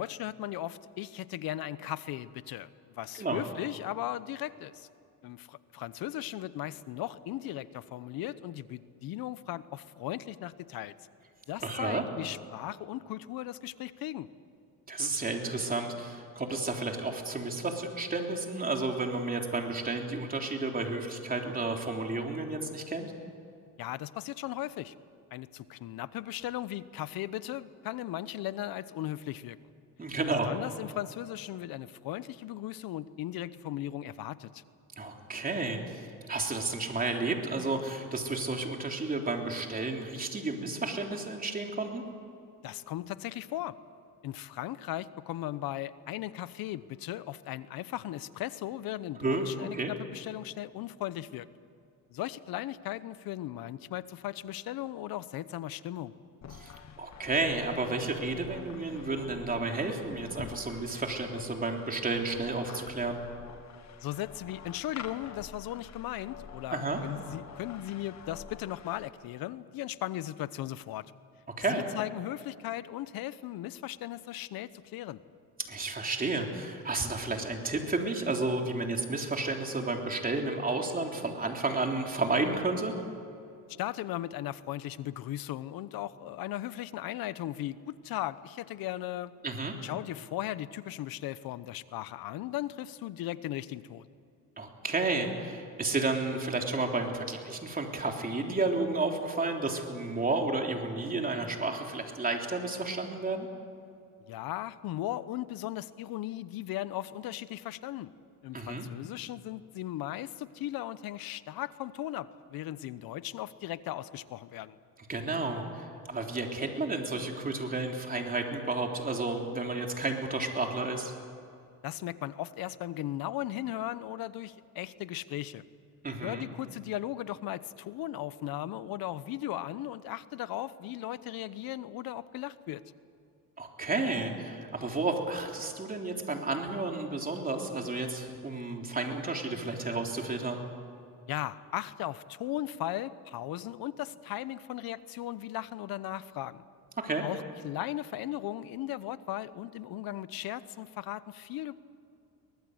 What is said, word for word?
Deutschen hört man ja oft, ich hätte gerne einen Kaffee, bitte. Was Genau. höflich, aber direkt ist. Im Fr Französischen wird meist noch indirekter formuliert und die Bedienung fragt oft freundlich nach Details. Das zeigt, wie Aha. Sprache und Kultur das Gespräch prägen. Das ist sehr interessant. Kommt es da vielleicht oft zu Missverständnissen? Also wenn man jetzt beim Bestellen die Unterschiede bei Höflichkeit oder Formulierungen jetzt nicht kennt? Ja, das passiert schon häufig. Eine zu knappe Bestellung wie Kaffee bitte kann in manchen Ländern als unhöflich wirken. Besonders Genau. im Französischen wird eine freundliche Begrüßung und indirekte Formulierung erwartet. Okay. Hast du das denn schon mal erlebt? Also, dass durch solche Unterschiede beim Bestellen richtige Missverständnisse entstehen konnten? Das kommt tatsächlich vor. In Frankreich bekommt man bei einen Kaffee bitte oft einen einfachen Espresso, während in Deutschen Äh, eine knappe okay. Bestellung schnell unfreundlich wirkt. Solche Kleinigkeiten führen manchmal zu falschen Bestellungen oder auch seltsamer Stimmung. Okay, aber welche Redewendungen würden denn dabei helfen, jetzt einfach so Missverständnisse beim Bestellen schnell aufzuklären? So Sätze wie Entschuldigung, das war so nicht gemeint oder können Aha. Sie, könnten Sie mir das bitte nochmal erklären, die entspannen die Situation sofort. Sie Okay. zeigen Höflichkeit und helfen, Missverständnisse schnell zu klären. Ich verstehe. Hast du da vielleicht einen Tipp für mich? Also, wie man jetzt Missverständnisse beim Bestellen im Ausland von Anfang an vermeiden könnte? Starte immer mit einer freundlichen Begrüßung und auch äh, einer höflichen Einleitung wie Guten Tag, ich hätte gerne. Mhm. Schau dir vorher die typischen Bestellformen der Sprache an, dann triffst du direkt den richtigen Ton. Okay. Ist dir dann vielleicht schon mal beim Vergleichen von Kaffee-Dialogen aufgefallen, dass Humor oder Ironie in einer Sprache vielleicht leichter missverstanden werden? Ja, Humor und besonders Ironie, die werden oft unterschiedlich verstanden. Im Mhm. Französischen sind sie meist subtiler und hängen stark vom Ton ab, während sie im Deutschen oft direkter ausgesprochen werden. Genau. Aber wie erkennt man denn solche kulturellen Feinheiten überhaupt? Also, wenn man jetzt kein Muttersprachler ist? Das merkt man oft erst beim genauen Hinhören oder durch echte Gespräche. Hör dir Mhm. kurze Dialoge doch mal als Tonaufnahme oder auch Video an und achte darauf, wie Leute reagieren oder ob gelacht wird. Okay, aber worauf achtest du denn jetzt beim Anhören besonders? Also jetzt, um feine Unterschiede vielleicht herauszufiltern. Ja, achte auf Tonfall, Pausen und das Timing von Reaktionen wie Lachen oder Nachfragen. Okay. Auch kleine Veränderungen in der Wortwahl und im Umgang mit Scherzen verraten viel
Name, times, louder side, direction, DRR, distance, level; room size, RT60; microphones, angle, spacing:
voice 1, 0.0-4.9 5.2-10.9 11.5-14.3 23.8-24.9 25.3-29.6 30.4-34.6 42.6-43.8 44.2-51.5 52.1-56.1 64.0-71.1 71.7-75.2 83.8-89.3 89.8-94.1 104.3-108.1 108.4-114.8 121.8-125.7 126.2-132.8 141.3-146.6 147.2-151.7, left 14 dB, 75° left, 16 dB, 1.0 m, -37 dB
voice 2, 11.6-12.0 14.9-23.1 30.0-30.5 35.0-42.0 49.2-49.5 49.7-49.9 56.5-56.7 57.0-63.2 66.7-67.0 71.6-71.8 75.6-82.9 89.4-89.7 94.6-103.5 108.5-108.9 115.1-121.1 126.0-126.5 133.6-140.6 147.0-147.2, right 3 dB, 25° right, 2 dB, 3.5 m, -32 dB
sound 1, 56.4-69.1, left 7 dB, 50° left, 1.7 m, -48 dB
23.5 x 19.5 x 8.0 m, 2.5 s
cardioid pair, 100°, 36 cm